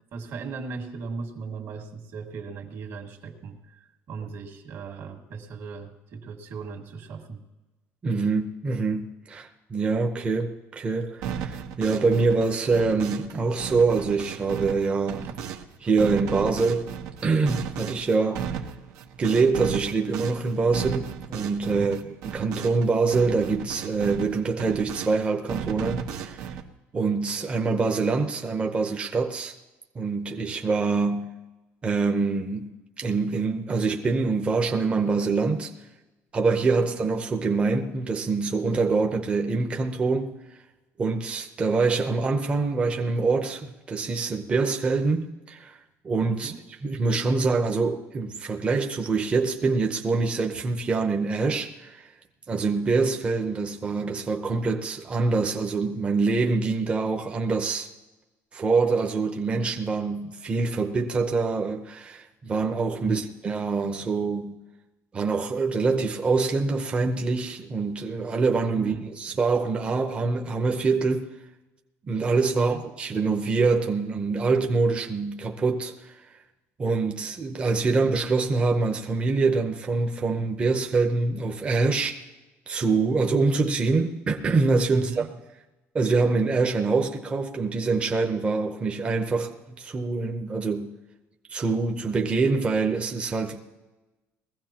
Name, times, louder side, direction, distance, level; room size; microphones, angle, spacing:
voice 1, 0.1-7.4 15.2-15.4 21.7-22.1 46.3-46.6 63.0-63.3 68.7-69.0 72.5-72.8 84.9-85.3, right 4 dB, 55° right, 1.9 m, -37 dB
voice 2, 8.0-15.3 15.8-16.9 17.2-18.5 19.2-26.6 26.9-29.5 29.9-31.3 31.8-32.7 33.0-35.7 36.3-40.4 41.0-45.8 46.0-46.5 46.8-52.1 52.5-57.9 58.5-64.5 65.1-71.3 72.1-76.2 76.8-82.2 82.7-85.3 85.9-90.9 91.5-93.6, right 4 dB, 20° right, 0.8 m, -25 dB
sound 1, 11.2-13.3 13.6-15.6 16.0-22.9 23.1-25.2 25.5-26.6, right 8 dB, 85° right, 1.2 m, -35 dB
21.0 x 15.5 x 2.9 m
cardioid pair, 165°, 5 cm